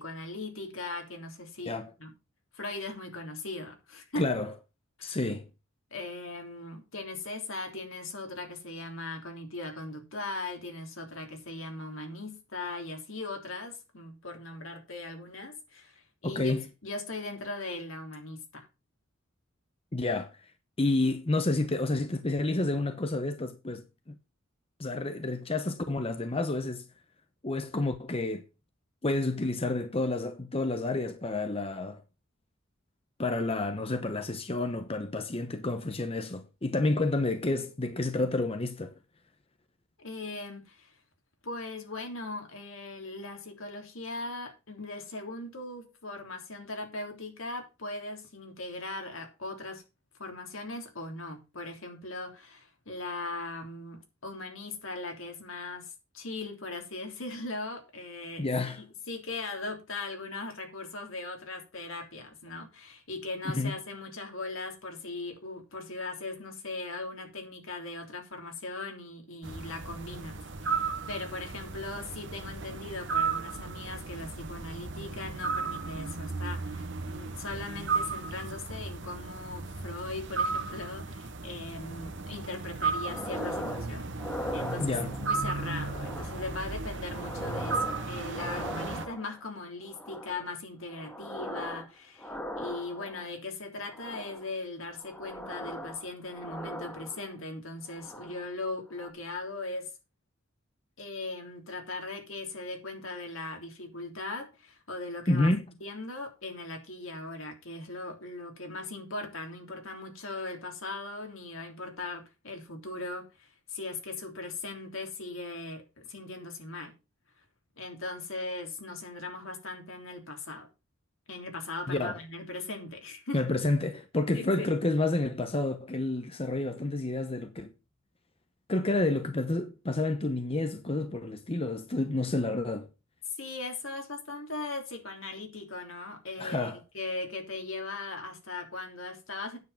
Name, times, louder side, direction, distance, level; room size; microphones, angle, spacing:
voice 1, 0.0-1.7 2.0-2.1 2.5-4.3 5.0-5.2 5.9-16.5 16.8-18.7 40.0-40.9 41.4-49.8 50.2-84.0 84.5-99.9 101.0-105.5 105.8-116.9 117.8-120.7 121.3-123.4 124.3-124.7 133.4-139.6, left 2 dB, 75° left, 3.3 m, -39 dB
voice 2, 4.2-4.5 5.0-5.4 16.2-16.6 19.9-20.4 20.8-24.2 24.8-26.8 27.4-28.4 29.0-32.0 33.2-38.9 58.4-58.8 63.4-63.7 84.8-85.1 105.3-105.6 121.9-122.2 123.3-127.7 128.7-132.9 136.4-136.8, left 2 dB, 30° left, 0.9 m, -29 dB
sound 1, 69.4-89.1, right 4 dB, 60° right, 1.3 m, -35 dB
sound 2, 83.0-83.9 84.2-85.3 85.8-86.5 86.9-89.4 89.8-90.5 90.9-91.9 92.2-93.3 93.9-94.5 94.9-97.4 97.9-98.5 98.9-99.1, equal, 10° left, 1.6 m, -40 dB
9.5 x 7.9 x 5.8 m
head